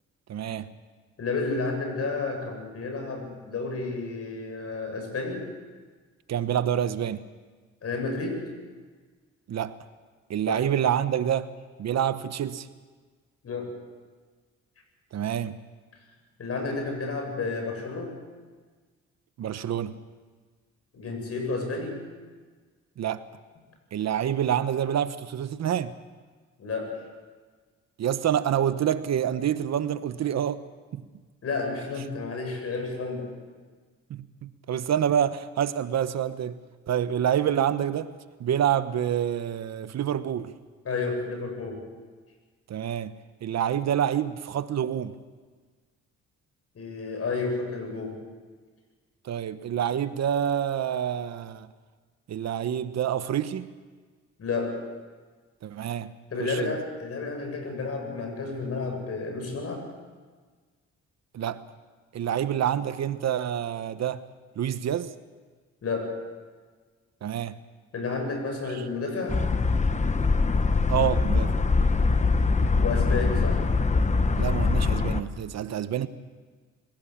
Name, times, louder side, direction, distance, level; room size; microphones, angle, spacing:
voice 1, 0.3-0.7 6.3-7.3 9.5-9.8 10.3-11.5 11.8-12.7 15.1-15.6 19.4-20.0 23.0-23.3 23.9-25.9 28.0-30.6 30.9-31.0 34.1-36.6 36.9-38.1 38.4-40.5 42.7-45.2 49.2-51.7 52.3-53.7 55.6-56.1 56.4-56.7 61.3-61.6 62.1-64.2 64.6-65.1 67.2-67.6 68.7-68.8 70.9-71.6 74.3-76.1, right 9 dB, 60° right, 1.0 m, -27 dB
voice 2, 1.2-5.4 7.8-8.4 10.4-10.6 13.4-13.7 16.4-18.1 20.9-22.0 26.6-26.9 31.4-33.3 40.8-41.8 46.7-48.2 54.4-54.7 56.3-59.8 65.8-66.1 67.9-69.4 72.8-73.7, left 3 dB, 50° left, 7.6 m, -31 dB
sound 1, 69.3-75.2, left 4 dB, 25° left, 1.1 m, -23 dB
25.5 x 17.0 x 7.4 m
cardioid pair, 90°, 30 cm